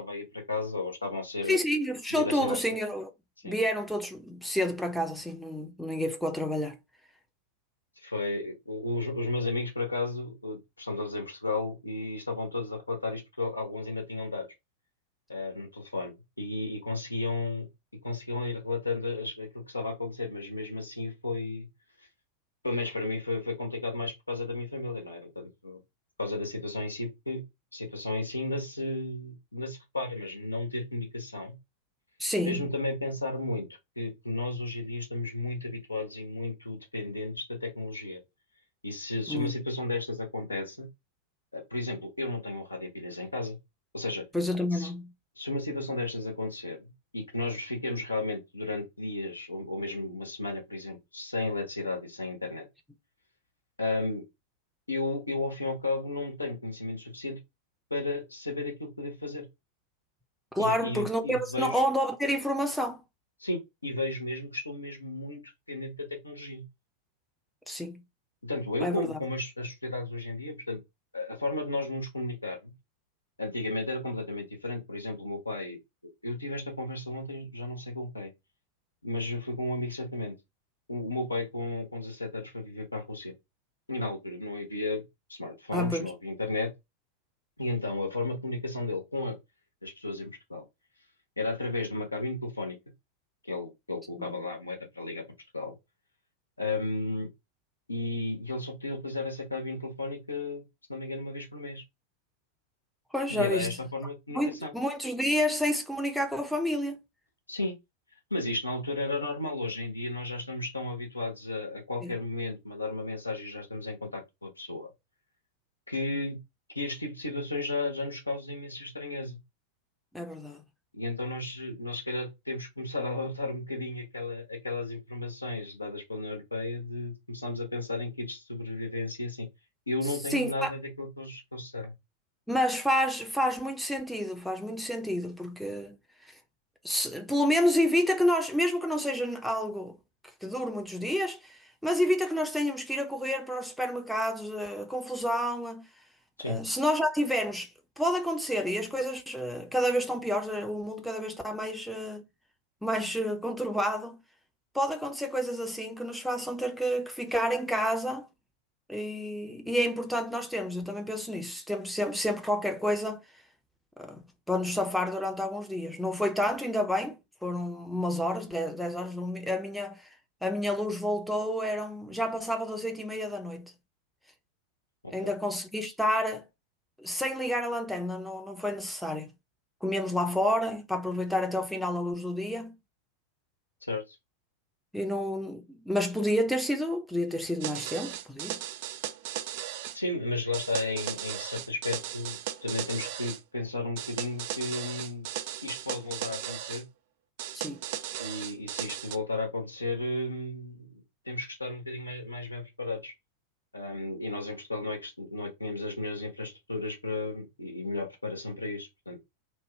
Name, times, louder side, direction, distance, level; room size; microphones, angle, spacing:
voice 1, 0.0-1.6 2.1-2.6 3.4-3.5 8.0-14.5 15.3-17.7 18.0-21.7 22.6-25.8 26.2-27.4 27.7-31.5 32.5-33.7 34.0-38.2 38.8-40.9 41.5-43.6 43.9-44.2 44.7-44.9 45.4-52.6 53.8-54.2 54.9-57.4 57.9-59.5 60.6-61.8 63.4-66.6 68.4-70.8 71.1-72.7 73.4-75.8 76.0-78.3 79.0-80.3 80.9-83.3 83.9-85.0 85.3-86.7 87.6-89.4 89.8-90.6 91.4-92.8 93.5-95.2 95.5-95.8 96.6-97.3 97.9-100.6 100.9-101.8 103.3-104.7 107.5-107.8 108.3-114.9 115.9-116.4 116.7-119.4 120.9-129.5 129.9-131.9 146.4-146.6 175.0-175.3 183.9-184.2 189.9-195.3 195.6-196.8 198.2-203.1 203.7-209.2, left 2 dB, 80° left, 0.9 m, -33 dB
voice 2, 1.5-3.1 3.4-6.8 32.2-32.6 39.3-39.5 44.3-45.1 60.5-63.0 67.7-68.0 68.8-69.2 85.7-86.1 103.1-103.8 104.3-107.0 112.0-112.1 120.1-120.6 130.3-130.7 132.5-136.0 136.8-140.0 140.4-145.8 146.5-147.7 148.0-152.2 152.8-154.2 154.7-158.3 158.9-163.2 164.0-170.0 170.4-173.7 175.1-176.4 177.0-179.3 179.8-182.8 184.9-188.6 197.5-197.8, equal, ahead, 0.6 m, -29 dB
sound 1, 187.6-190.0 190.5-193.4 194.0-196.8 197.4-199.2, right 12 dB, 50° right, 0.3 m, -37 dB
3.0 x 2.2 x 3.3 m
figure-of-eight pair, 90°, 0 cm